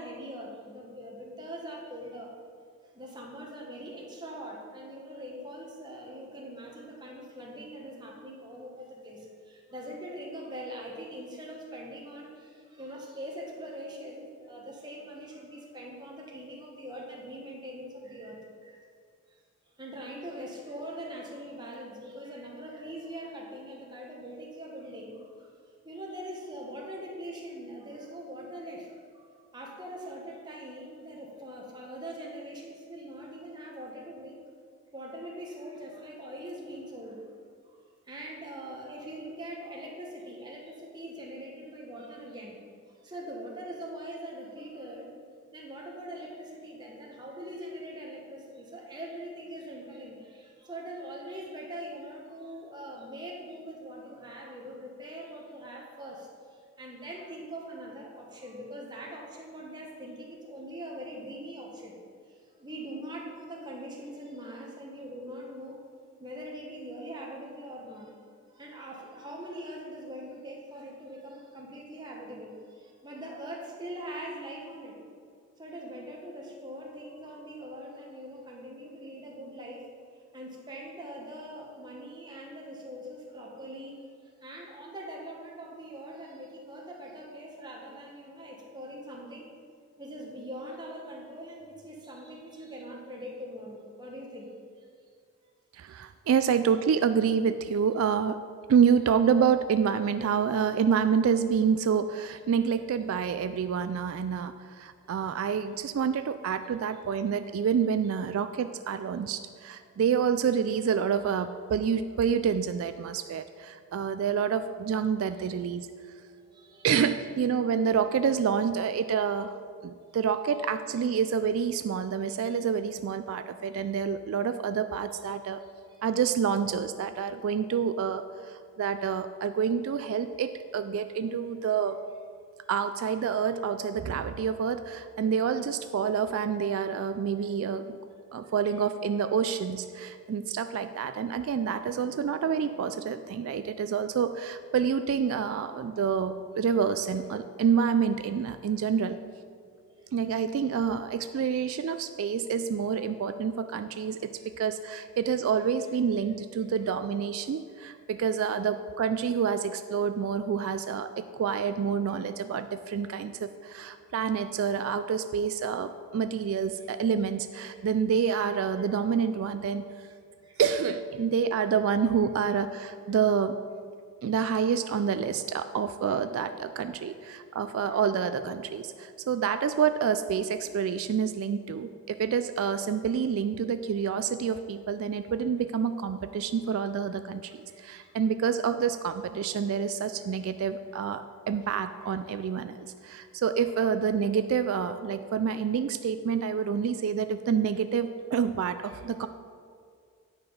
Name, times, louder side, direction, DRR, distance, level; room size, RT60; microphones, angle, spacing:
voice 1, 0.0-2.3 2.9-18.8 19.8-25.5 25.8-34.4 34.9-37.2 37.7-37.8 38.1-42.6 43.0-45.1 45.5-61.9 62.3-65.8 66.2-68.1 68.5-75.2 75.6-84.0 84.4-89.4 90.0-94.5 95.8-96.0 105.0-105.2 106.9-107.0 115.2-115.3 116.4-116.9 122.4-122.5 125.6-126.0 131.3-131.7 138.4-139.2 145.3-145.8 149.9-150.4 151.2-151.3 151.8-151.9 153.3-153.5 154.0-154.4 154.9-155.0 156.8-156.9 166.8-166.9 168.8-168.9 170.4-170.5 174.3-174.4 176.0-176.2 177.0-177.1 177.8-178.0 186.7-186.8 187.4-187.5 187.9-188.1 198.8-199.0, right 1 dB, 20° right, -2 dB, 1.3 m, -43 dB
voice 2, 95.8-98.4 98.7-115.9 116.8-119.5 119.8-125.6 126.0-132.0 132.7-138.0 138.3-149.2 150.1-169.8 170.6-173.5 174.2-199.3, right 7 dB, 75° right, 10 dB, 0.3 m, -28 dB
9.2 x 5.8 x 5.2 m, 2.2 s
head